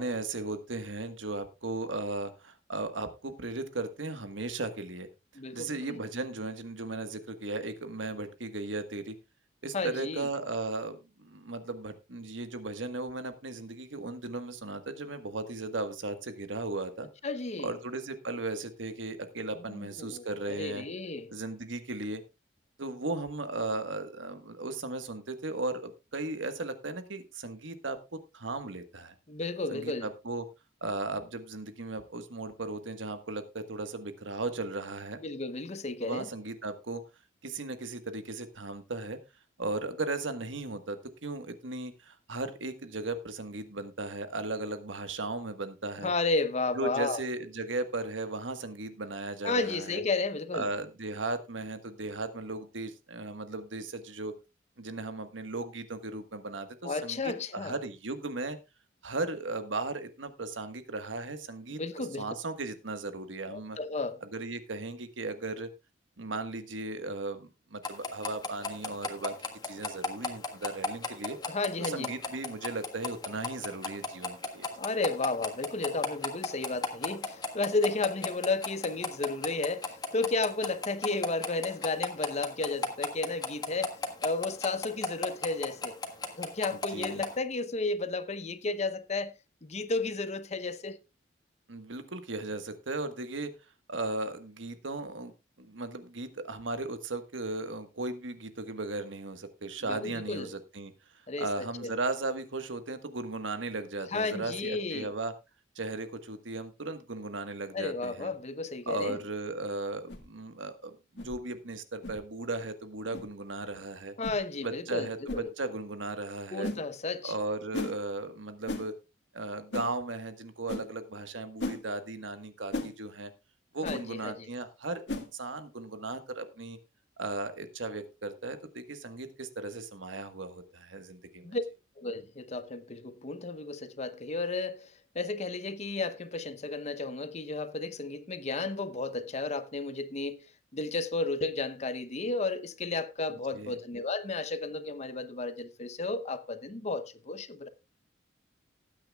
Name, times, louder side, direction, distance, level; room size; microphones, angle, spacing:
voice 1, 0.0-5.1 5.5-9.2 9.6-17.1 17.6-20.8 21.3-22.2 22.8-29.1 29.7-30.4 30.8-35.2 36.0-37.0 37.4-39.2 39.6-46.1 46.7-50.0 50.5-54.3 54.8-58.6 59.0-63.8 64.2-65.7 66.2-69.3 69.6-71.4 71.8-74.7 86.7-87.2 91.7-93.5 93.9-95.3 95.6-100.9 101.4-105.3 105.7-108.3 108.9-110.9 111.2-114.1 114.6-116.7 117.2-119.0 119.3-123.3 123.7-126.8 127.2-131.4 143.5-143.8, right 2 dB, 90° right, 1.4 m, -36 dB
voice 2, 5.3-6.0 9.7-10.3 17.2-17.7 19.5-21.3 29.3-30.1 35.1-36.2 46.0-47.2 49.4-50.7 56.8-57.8 61.7-62.3 63.5-64.2 71.5-72.1 74.8-83.9 84.2-86.0 86.3-89.3 89.6-91.0 99.8-100.5 101.3-101.9 104.1-105.1 107.7-109.2 114.2-115.5 116.5-117.3 123.8-124.5 131.4-131.6 132.0-140.5 140.7-147.7, left 3 dB, 35° left, 0.8 m, -33 dB
Old Pocketwatch Loop, 67.8-87.3, left 3 dB, 20° left, 1.5 m, -33 dB
sound 1, 110.1-110.3 111.2-111.4 112.0-112.2 113.1-113.3 114.2-114.4 115.3-115.4 116.6-116.8 117.7-118.0 118.7-118.9 119.7-119.9 120.7-120.9 121.6-121.8 122.7-122.9 123.8-124.0 125.1-125.3, left 2 dB, 70° left, 1.8 m, -35 dB
19.0 x 8.8 x 2.3 m
head